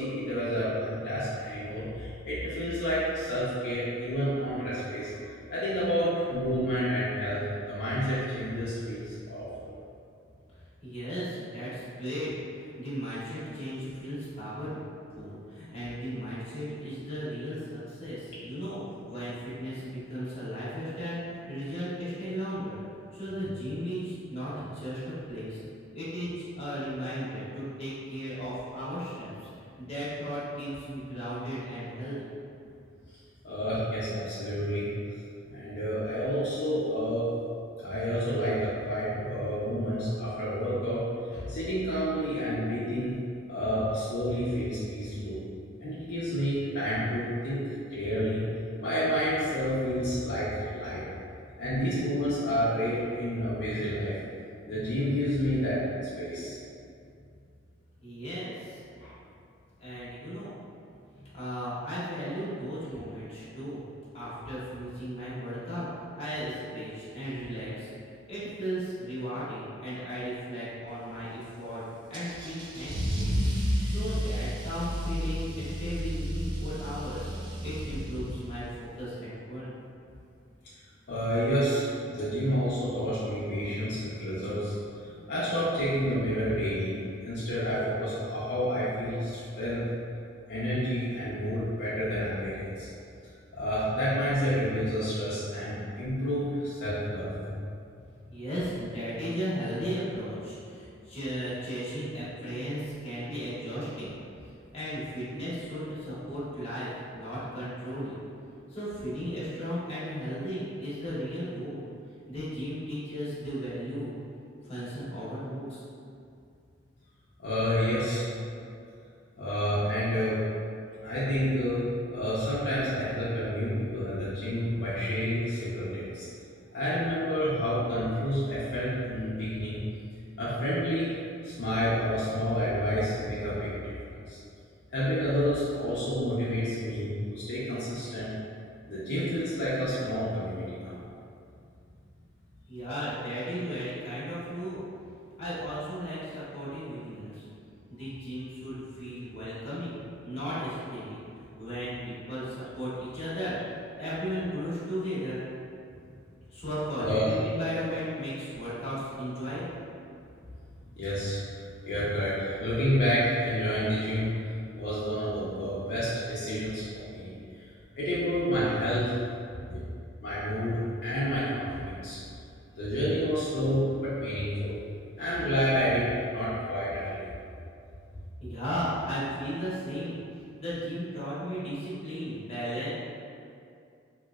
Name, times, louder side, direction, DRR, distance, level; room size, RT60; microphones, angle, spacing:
voice 1, 0.0-5.1 5.5-7.4 7.7-9.5 33.4-34.9 35.5-37.2 37.8-41.0 41.3-43.2 43.5-45.4 45.8-47.6 47.9-48.4 48.8-51.0 51.6-54.2 54.7-55.8 56.2-56.6 59.0-59.1 81.1-84.7 85.0-86.9 87.2-89.8 90.5-92.9 93.5-97.5 117.4-118.3 119.4-120.4 121.0-121.8 122.1-126.3 126.7-129.8 130.4-131.1 131.4-133.9 134.3-134.4 134.9-138.3 138.9-141.0 157.0-157.3 161.0-161.4 161.9-167.7 168.0-169.2 169.7-169.8 170.2-172.2 172.8-174.8 175.2-177.3, equal, 60° left, -10 dB, 0.6 m, -29 dB
voice 2, 10.8-14.8 15.1-22.8 23.1-25.6 25.9-29.5 29.8-32.3 58.0-58.8 59.8-60.5 61.3-63.8 64.1-65.9 66.1-67.9 68.3-71.8 72.1-73.3 73.8-77.3 77.6-79.7 98.3-104.2 104.7-108.2 108.7-111.8 112.3-114.1 114.6-115.8 142.7-144.8 145.4-147.4 147.9-150.0 150.2-153.5 154.0-155.4 156.5-159.8 169.5-169.8 178.4-180.2 180.6-182.9, equal, 35° left, -10 dB, 1.0 m, -35 dB
Car / Engine starting / Accelerating revving vroom, 72.1-78.6, equal, 25° right, 0.3 m, -32 dB
3.0 x 2.9 x 2.3 m, 2.5 s
head